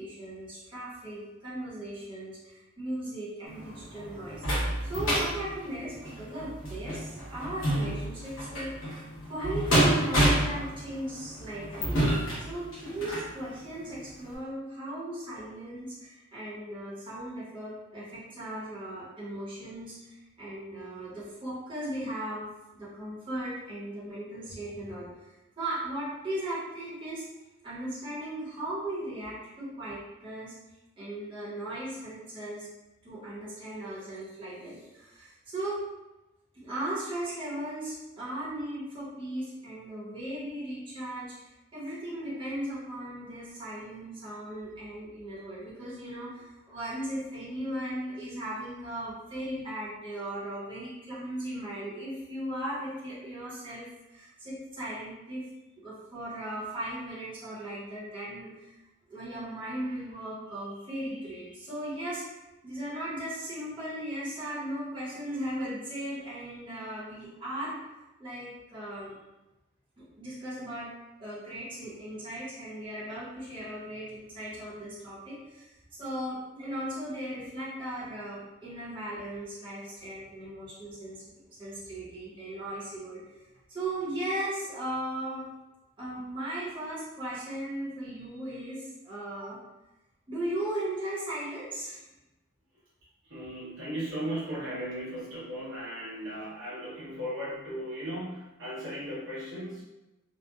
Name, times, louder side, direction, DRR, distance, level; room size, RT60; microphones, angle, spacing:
voice 1, 0.0-4.4 4.8-22.5 22.7-27.2 27.6-30.5 31.0-32.7 33.0-35.8 36.5-55.5 55.8-58.7 59.1-62.2 62.6-67.8 68.2-69.2 70.0-70.9 71.2-81.2 81.5-83.3 83.7-85.5 86.0-89.6 90.3-92.0, right 1 dB, 25° right, -10 dB, 0.9 m, -37 dB
sound 1, 3.5-13.3 13.9-14.0 14.3-14.4, equal, 70° left, 0.9 m, -29 dB
voice 2, 93.3-99.8, equal, 60° right, -8 dB, 0.9 m, -36 dB
2.9 x 2.1 x 2.2 m, 1.0 s
head